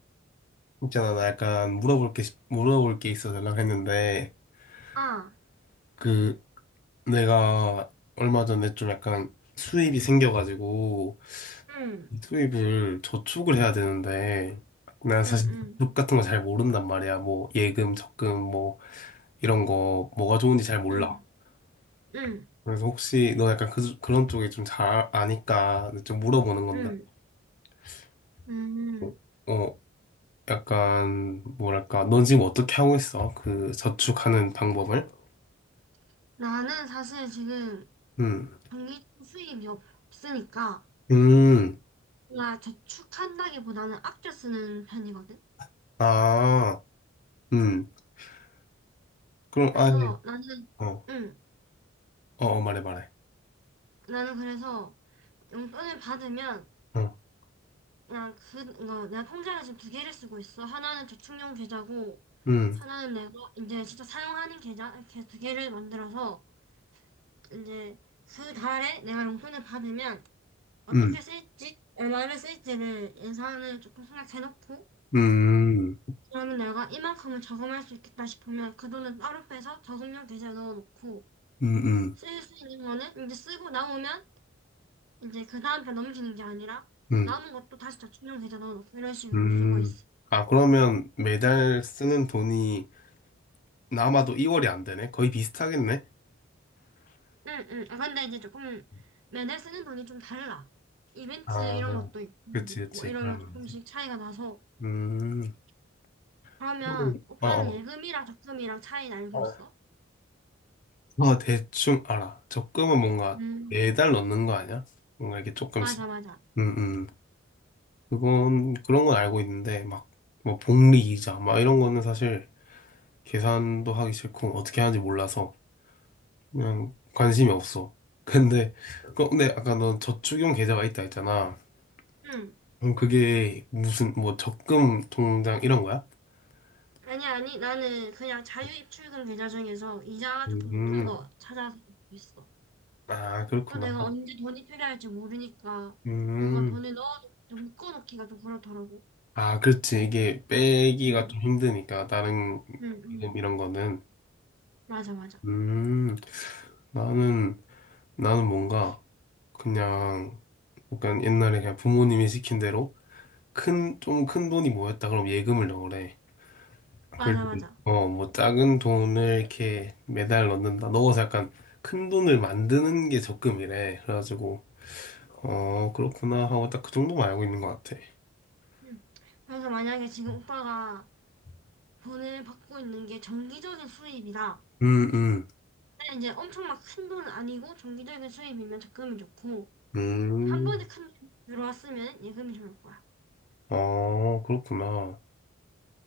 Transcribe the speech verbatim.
있잖아, 나 약간 물어볼 게, 물어볼 게 있어서 연락했는데, 응, 그, 내가 얼마 전에 좀 약간 수입이 생겨가지고, 응, 이 수입을 저축을 해야 되는데, 난 응, 사실 응, 저축 같은 거 잘 모른단 말이야. 뭐, 예금, 적금, 뭐, 이런 거, 뭐가 좋은지 잘 몰라. 응, 응, 그래서 혹시 너 약간 그, 그런 쪽에 좀 잘 아니까 좀 물어보는 건데, 응, 응. 어, 약간, 뭐랄까, 넌 지금 어떻게 하고 있어? 그 저축하는 방법을? 나는 사실 지금 음. 정기적 수입이 없으니까 음. 뭔가 저축한다기보다는 아껴 쓰는 편이거든. 아, 음. 그럼 아예, 그래서 나는, 어, 응, 어, 어, 말해, 말해. 나는 그래서 용돈을 받으면 어, 그냥 그, 어, 내가 통장을 지금 두 개를 쓰고 있어. 하나는 저축용 계좌고, 음, 하나는 내가 이제 진짜 사용하는 계좌, 이렇게 두 개를 만들어서 이제 그 달에 내가 용돈을 받으면 어떻게 음, 쓸지, 얼마를 쓸지를 예산을 조금 생각해놓고, 음, 그러면 내가 이만큼을 저금할 수 있겠다 싶으면 그 돈은 따로 빼서 저금용 계좌에 넣어놓고, 음, 음, 쓸 수 있는 거는 이제 쓰고 나오면 이제 그 다음 달 넘기는 게 아니라 음, 남은 것도 다시 저축용 계좌에 넣어놓고 이런 식으로 쓰고 음. 있어. 아, 그러면 매달 쓰는 돈이 남아도 이월이 안 되네? 거의 비슷하겠네? 응, 응. 아, 근데 이제 조금 매달 쓰는 돈이 좀 달라. 이벤트 이런 아, 것도 있고, 그치, 있고 그치. 이러면 그러면. 조금씩 차이가 나서. 음, 그러면 음, 어, 오빠는 어. 예금이랑 적금이랑 차이는 알고 있어? 어, 대충 알아. 적금은 뭔가 음, 매달 넣는 거 아니야? 뭔가 이게 조금씩. 맞아, 맞아. 음, 음. 그건, 그런 건 알고 있는데, 막, 뭐, 복리 이자, 막 이런 거는 사실 계산도 하기 싫고, 어떻게 하는지 몰라서, 그냥 관심이 없어. 근데, 그- 근데 아까 넌 저축용 계좌가 있다 했잖아. 응. 그럼 그게 무슨, 뭐, 적금 통장 이런 거야? 아니, 아니, 나는 그냥 자유입출금 계좌 중에서 이자가 조금 높은 음, 거 찾아서 넣고 있어. 아, 또 그렇구나. 내가 언제 돈이 필요할지 모르니까 뭔가 음, 돈을 넣어도 좀 묶어놓기가 좀 그렇더라고. 아, 그렇지. 이게 빼기가 좀 응, 힘드니까, 다른 응, 응. 이름 이런 거는. 맞아, 맞아. 음, 나는, 나는 뭔가, 그냥, 약간 옛날에 그냥 부모님이 시킨 대로, 큰, 좀 큰 돈이 모였다. 그럼 예금을 넣으래. 그, 맞아, 맞아. 어, 뭐, 작은 돈을 이렇게 매달 넣는다. 넣어서 약간 큰 돈을 만드는 게 적금이래. 그래가지고, 어, 그렇구나 하고 딱 그 정도만 알고 있는 것 같아. 응. 그래서 만약에 지금 오빠가 돈을 받고 있는 게 정기적인 수입이다. 음, 음, 근데 이제 엄청 막 큰 돈은 아니고 정기적인 수입이면 적금이 좋고 한 번에 음, 큰 돈이 들어왔으면 예금이 좋을 거야. 어, 그렇구나.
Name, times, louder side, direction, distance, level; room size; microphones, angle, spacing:
voice 1, 0.8-4.3 4.7-5.0 6.0-6.4 7.1-7.9 8.2-9.3 9.6-11.6 12.3-14.6 15.0-15.5 15.8-19.1 19.4-21.1 22.7-26.9 27.8-28.0 29.0-29.1 29.5-29.7 30.5-35.1 38.2-38.5 41.1-41.8 46.0-46.8 47.5-47.9 48.2-48.4 49.5-50.1 50.8-51.0 52.4-53.1 56.9-57.1 62.5-62.8 70.9-71.2 75.1-76.0 81.6-82.1 87.1-87.3 89.3-89.9 90.3-92.8 93.9-96.0 101.5-102.0 102.5-103.4 104.8-105.5 106.9-107.2 107.4-107.7 109.3-109.6 111.2-113.4 113.7-114.8 115.2-115.9 116.6-117.1 118.1-120.0 120.4-122.4 123.3-125.5 126.5-127.9 128.3-131.6 132.8-136.0 140.5-141.1 143.1-143.9 146.0-146.8 149.4-152.8 153.2-154.0 155.4-156.7 156.9-157.6 158.2-159.0 159.6-160.4 160.9-163.2 163.5-166.1 167.1-167.4 167.9-171.5 171.8-178.1 184.8-185.4 189.9-190.8 193.7-195.2, left 3 dB, 45° left, 0.6 m, -25 dB
voice 2, 4.9-5.3 11.7-12.1 15.2-15.8 20.9-21.2 22.1-22.5 26.7-27.0 28.5-29.1 36.4-37.8 38.7-39.0 39.3-40.8 42.3-45.4 49.7-50.7 51.1-51.3 54.1-54.9 55.5-56.6 58.1-62.2 62.8-66.4 67.5-68.0 68.3-70.2 70.9-74.8 76.3-81.2 82.2-84.2 85.2-86.8 87.2-90.0 97.4-98.8 99.3-100.7 101.1-104.6 106.6-107.1 107.4-109.7 113.3-113.8 115.8-116.4 132.2-132.5 137.0-141.8 142.1-142.4 143.7-145.9 146.4-147.2 147.5-149.0 151.0-151.3 152.8-153.4 154.9-155.4 158.8-158.9 167.2-167.7 178.8-181.0 182.0-184.6 186.0-189.7 190.4-191.1 191.5-193.0, right 4 dB, 90° right, 0.6 m, -36 dB
4.8 x 2.5 x 3.8 m
head